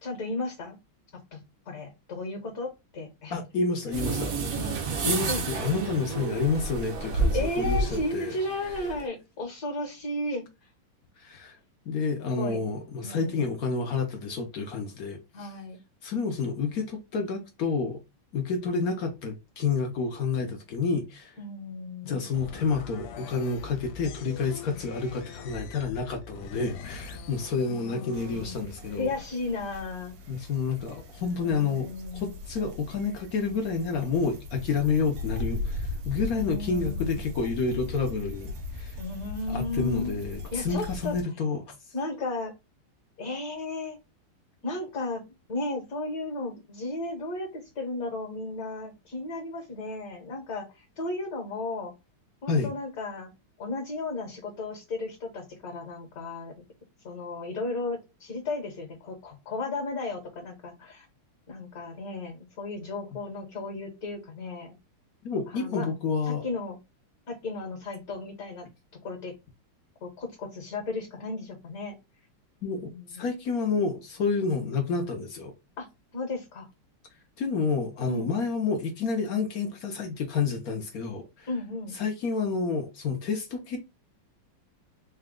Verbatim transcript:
ちゃんと言いました？ちょっとこれどういうことって。あ、言いました、言いました。言いましたって、あなたのサインありますよねっていう感じで言いえー、ましたっ信て。じられない。恐ろしい。で、あすごい。の、まあ、最低限お金を払ったでしょという感じで、はい。それもその受け取った額と受け取れなかった金額を考えたときに、うーじゃあそのん。手間とお金をかけて取り返す価値があるかって考えたらなかったので、もうそれも泣き寝入りをしたんですけど、悔しいなそのなんか本当にあぁ。うのこっちがお金かけるぐらいならもう諦めようってなるぐらいの金額で結構いろいろトラブルにー合ってるのん。で、いや、積み重ちょっと、ねると、なんか、ええなんかね、そういうの自営どうやってしてるんだろう、みんな。気になりますね。なんか、そういうのも、本当はい、なんか、同じような仕事をしてる人たちからなんか、その、いろいろ知りたいですよね。こ、ここはダメだよとか、なんか、なんかね、そういう情報の共有っていうかね、でもあ、今ま、僕は、さっきの、さっきのあのサイトみたいなところで、こう、コツコツ調べるしかないんでしょうかね。もううん。最近はもうそういうのなくなったんですよ。あ、そうですか。っていうのも、あの、前はもういきなり案件くださいっていう感じだったんですけど、うんうん。最近はあの、そのテスト結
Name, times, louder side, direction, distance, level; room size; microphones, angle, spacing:
voice 1, 0.0-0.8 1.1-3.4 3.9-4.0 4.5-4.8 5.3-5.4 5.7-6.0 7.3-10.4 12.4-12.6 13.0-13.4 15.3-15.8 21.4-22.2 27.6-28.5 29.0-30.1 31.4-32.3 36.3-37.2 39.0-40.1 40.5-41.2 41.9-42.5 43.2-44.0 44.6-45.2 45.5-51.9 52.4-53.3 53.6-56.5 57.0-61.1 61.5-64.7 65.5-65.9 66.2-66.8 67.3-68.7 69.0-69.3 70.0-72.0 72.8-73.2 74.5-74.7 75.8-75.9 76.1-76.7 78.1-78.4 81.5-82.0, left 2 dB, 50° left, 1.3 m, -34 dB
voice 2, 3.3-4.3 5.0-8.3 11.2-11.6 11.9-15.5 16.0-18.0 18.3-21.3 22.0-29.1 30.3-39.0 39.5-41.7 52.5-52.7 65.2-66.4 72.6-75.5 77.4-81.5 81.9-83.8, left 4 dB, 65° left, 0.9 m, -29 dB
sound 1, 3.9-9.1, right 3 dB, 65° right, 0.9 m, -30 dB
sound 2, 22.3-29.2, left 5 dB, 85° left, 1.5 m, -43 dB
sound 3, 28.1-41.2, left 2 dB, 85° right, 1.8 m, -38 dB
4.1 x 2.2 x 3.6 m
omnidirectional pair, 2.4 m